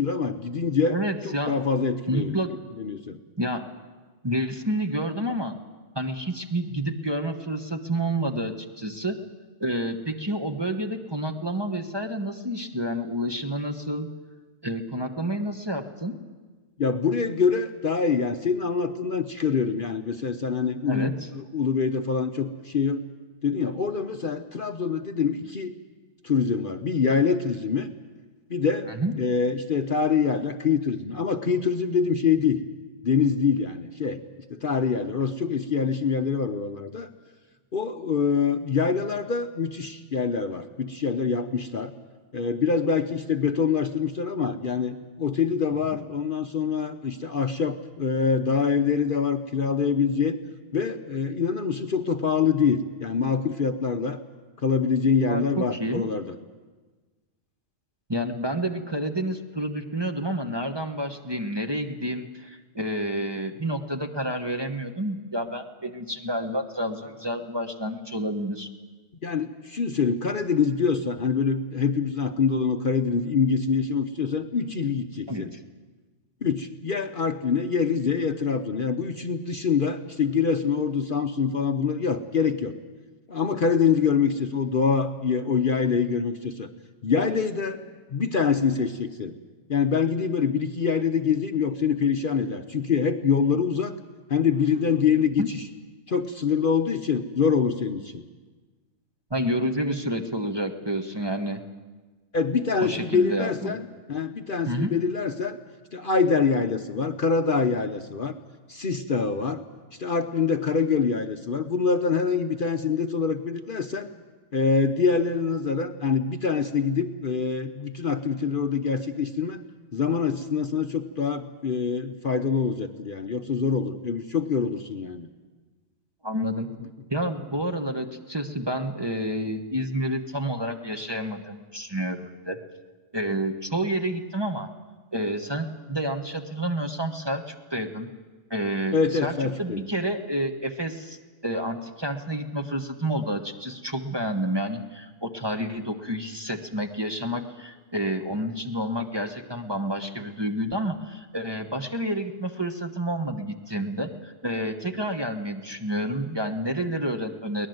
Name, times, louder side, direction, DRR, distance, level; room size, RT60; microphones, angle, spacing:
voice 1, 0.0-1.0 1.2-2.4 2.8-3.2 16.8-23.0 23.4-25.7 26.2-27.9 28.5-28.9 29.2-32.6 33.0-34.2 34.5-37.1 37.7-41.9 42.3-50.4 50.7-54.2 54.6-56.2 69.2-75.5 76.4-82.7 83.3-86.7 87.0-87.8 88.1-89.3 89.7-94.0 94.3-95.6 96.1-98.2 102.3-105.6 105.9-108.3 108.7-109.6 110.0-114.1 114.5-119.6 119.9-125.3 138.9-139.8, left 5 dB, 45° left, 7 dB, 0.9 m, -25 dB
voice 2, 0.9-1.6 2.1-2.6 3.4-3.7 4.2-5.5 5.9-9.2 9.6-14.1 14.6-16.2 20.9-21.2 28.9-29.1 55.3-56.0 58.1-68.7 75.3-75.6 95.4-95.5 99.3-101.6 102.8-103.8 104.7-105.0 126.2-126.7 127.1-132.6 133.1-134.7 135.1-138.1 138.5-139.3 139.6-157.7, right 1 dB, 20° right, 4 dB, 1.1 m, -29 dB
23.0 x 18.5 x 7.9 m, 1.3 s
omnidirectional pair, 1.3 m